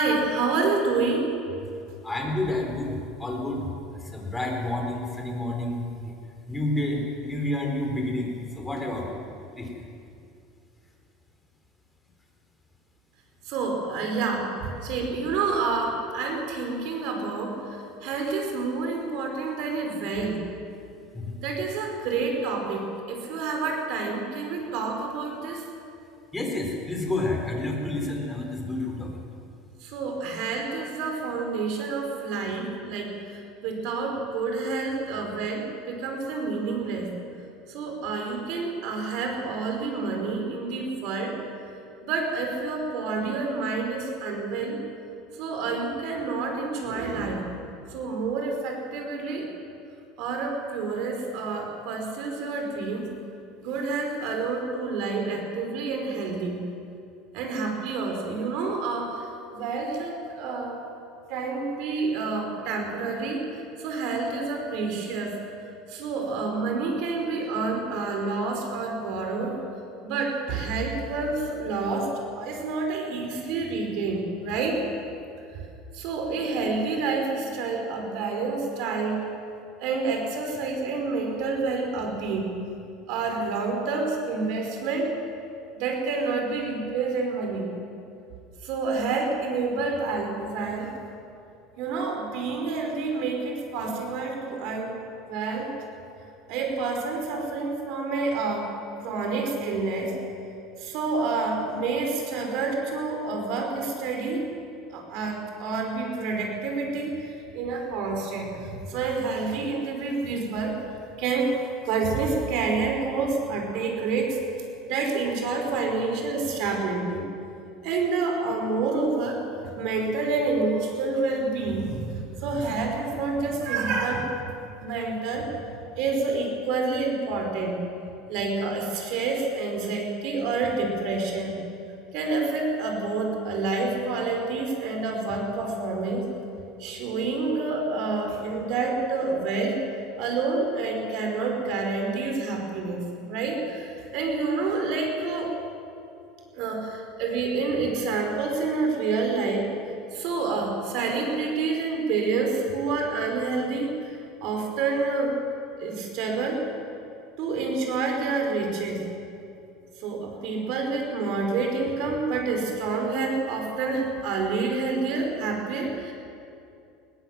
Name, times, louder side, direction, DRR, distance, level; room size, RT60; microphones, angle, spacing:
voice 1, 0.0-1.3 13.5-20.4 21.4-25.6 29.8-37.1 37.7-41.4 42.0-44.8 45.4-47.4 47.9-49.5 50.2-53.1 53.6-56.6 57.3-59.3 59.5-60.8 61.3-65.4 65.9-69.6 70.0-74.8 75.5-75.6 75.9-79.2 79.8-82.5 83.1-85.1 85.7-87.7 88.6-91.0 91.8-95.0 95.3-95.7 96.5-98.7 99.0-100.2 100.8-104.5 104.9-110.8 111.2-114.4 114.9-117.2 117.8-125.5 125.9-127.8 128.3-131.6 132.1-136.3 136.8-139.8 140.2-145.5 146.5-149.7 150.1-155.4 155.8-156.6 157.4-159.0 160.0-166.1, right 4 dB, 60° right, 2 dB, 5.1 m, -28 dB
voice 2, 2.0-6.1 6.5-9.2 9.6-9.8 21.1-21.4 26.3-29.1, left 1 dB, 5° left, 0 dB, 4.1 m, -29 dB
21.0 x 18.5 x 7.7 m, 2.5 s
cardioid pair, 145°, 0 cm